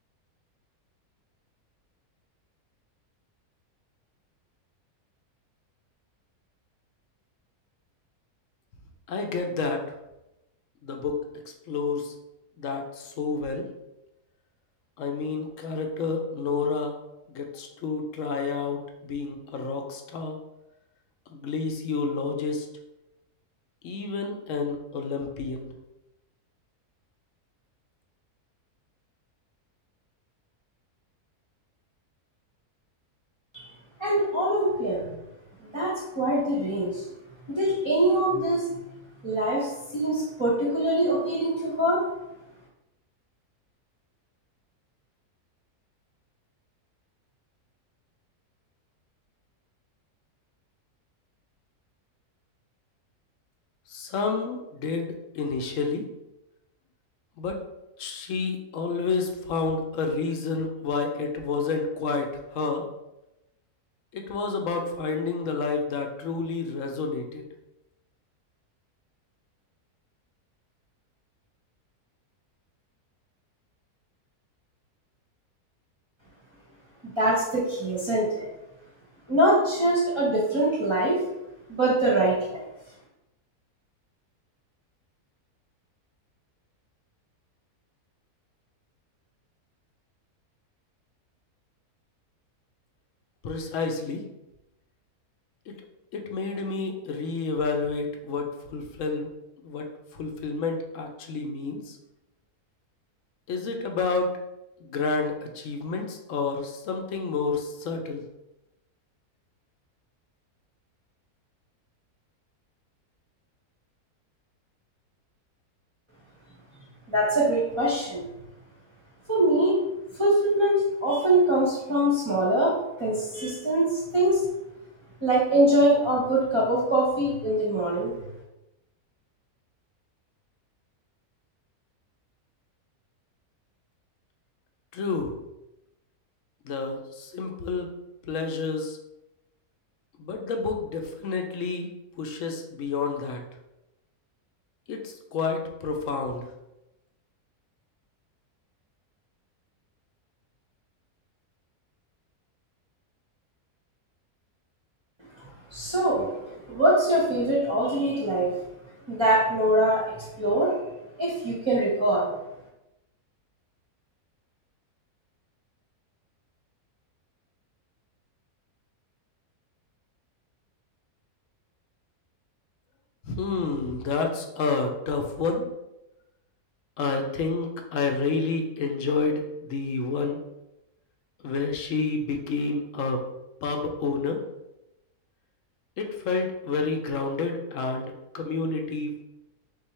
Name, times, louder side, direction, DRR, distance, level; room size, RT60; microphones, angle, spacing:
voice 1, 9.1-9.8 10.8-11.2 11.7-12.1 12.6-13.7 15.0-16.9 17.3-20.4 21.3-22.7 23.8-25.7 53.9-56.1 57.4-57.6 58.0-62.8 64.1-67.4 93.4-94.2 95.7-95.8 96.1-99.3 99.6-99.9 100.1-102.0 103.5-104.3 104.8-108.2 134.9-135.4 136.6-137.9 138.2-139.0 140.2-141.9 142.2-143.4 144.9-146.5 173.2-175.7 177.0-180.4 181.4-183.2 183.6-184.4 186.0-189.2, left 4 dB, 65° left, 3 dB, 0.9 m, -29 dB
voice 2, 34.0-35.1 35.6-37.0 37.5-38.7 39.2-42.0 77.0-78.5 79.3-81.2 81.7-82.6 117.1-118.3 119.3-119.8 120.1-124.4 125.2-128.1 155.7-158.5 159.1-160.8 161.2-162.3, right 1 dB, 25° right, -6 dB, 0.7 m, -23 dB
3.9 x 2.8 x 4.1 m, 0.93 s
omnidirectional pair, 1.6 m